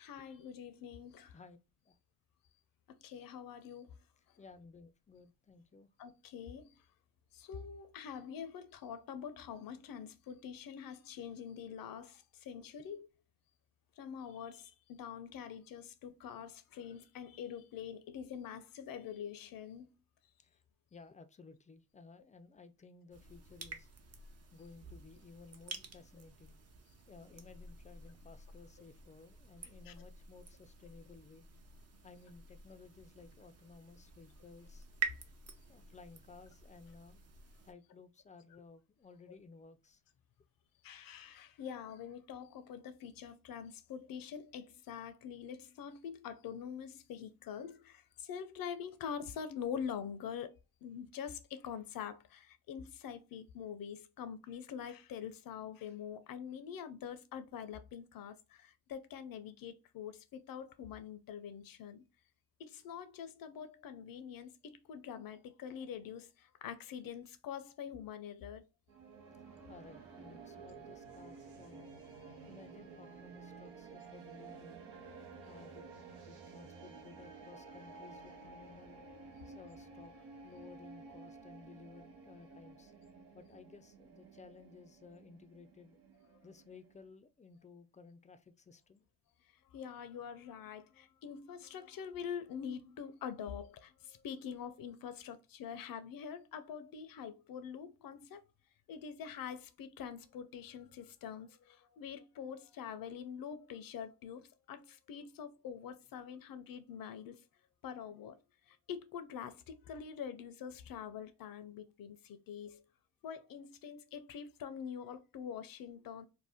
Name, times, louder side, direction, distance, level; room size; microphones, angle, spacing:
voice 1, 0.0-1.4 2.9-4.0 6.0-6.8 7.3-13.1 14.0-19.9 29.9-30.0 40.8-50.5 50.8-62.0 62.6-68.7 72.2-72.4 89.6-98.4 98.9-107.4 107.8-108.4 108.7-112.8 113.2-116.3, left 8 dB, 65° left, 0.6 m, -45 dB
voice 2, 4.4-5.9 20.4-20.6 20.9-23.9 24.5-26.6 27.1-31.4 32.0-34.9 35.7-37.2 37.6-40.0 69.7-71.9 72.4-74.8 75.4-75.8 76.2-79.0 79.4-80.1 80.4-82.9 83.3-86.0 86.4-89.0, left 4 dB, 20° left, 0.4 m, -57 dB
sound 1, 23.1-37.7, right 5 dB, 40° right, 0.7 m, -48 dB
sound 2, 68.9-87.1, right 4 dB, 85° right, 0.8 m, -53 dB
2.7 x 2.1 x 3.4 m
supercardioid pair, 65°, 37 cm